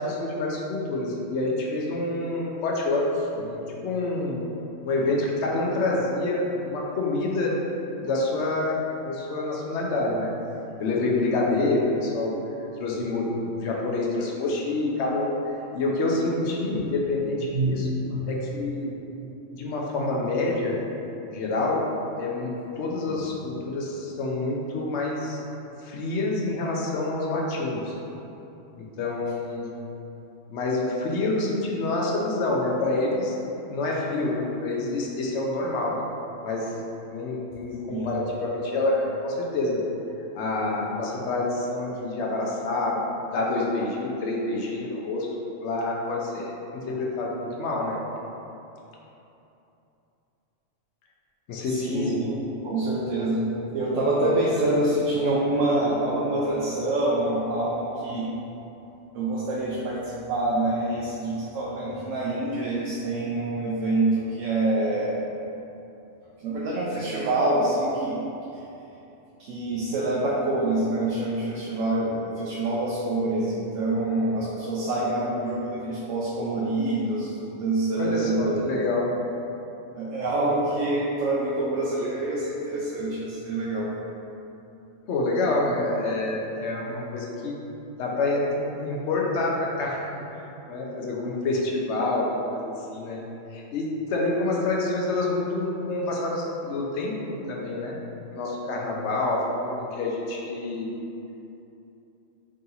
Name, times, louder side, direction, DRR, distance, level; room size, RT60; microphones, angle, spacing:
voice 1, 0.0-4.5 4.8-7.6 8.0-10.3 10.8-12.4 12.8-15.3 15.7-17.9 18.3-18.9 19.5-20.8 21.3-21.9 22.2-25.4 25.8-28.0 28.8-29.8 30.5-33.4 33.7-36.1 36.4-36.7 37.1-39.8 40.3-43.0 43.3-45.3 45.6-48.0 51.5-52.2 77.9-79.1 85.1-87.6 88.0-90.2 90.7-93.2 93.5-98.0 98.3-100.9, left 2 dB, 70° left, -2 dB, 0.9 m, -27 dB
voice 2, 51.7-52.1 52.6-53.5 53.7-58.3 59.1-65.1 66.4-68.2 69.4-78.6 80.0-83.9, right 2 dB, 90° right, -6 dB, 1.0 m, -26 dB
3.8 x 2.8 x 3.8 m, 2.9 s
omnidirectional pair, 1.3 m